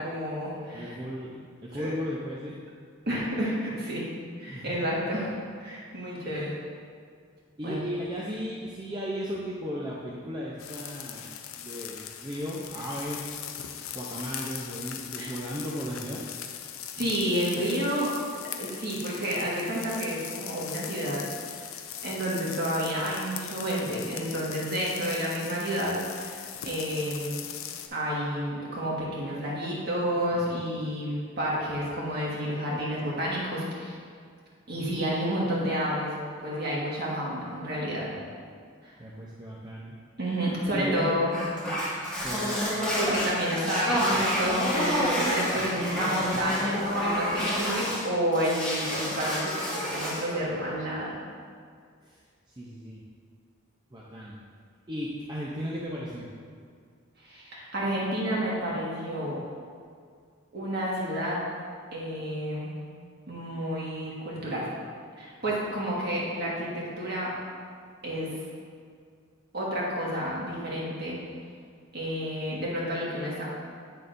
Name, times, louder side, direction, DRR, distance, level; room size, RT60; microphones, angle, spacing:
voice 1, 0.0-0.9 1.7-1.9 3.1-4.1 4.4-5.3 5.6-6.5 7.6-7.8 15.2-15.3 17.0-18.1 18.6-21.2 21.6-21.7 22.0-27.4 27.9-33.9 34.7-36.1 36.4-38.1 38.8-38.9 40.2-41.4 43.0-51.2 57.2-59.4 60.5-61.4 61.9-62.7 63.3-64.6 65.2-67.3 68.0-68.3 69.5-71.2 71.9-73.5, equal, 45° right, -5 dB, 1.6 m, -30 dB
voice 2, 0.7-2.6 4.5-4.9 6.3-6.4 7.6-13.5 13.9-16.3 30.3-30.5 38.1-38.3 39.0-40.0 40.7-41.1 41.6-41.9 42.2-42.6 45.7-46.7 52.0-52.2 52.6-53.0 53.9-54.4 54.9-56.3, equal, 20° right, -5 dB, 0.5 m, -36 dB
sound 1, 10.6-27.9, left 9 dB, 75° left, 0.5 m, -40 dB
sound 2, 41.3-48.0 48.3-50.3, equal, 5° left, 1.3 m, -29 dB
8.2 x 6.4 x 2.6 m, 2.1 s
head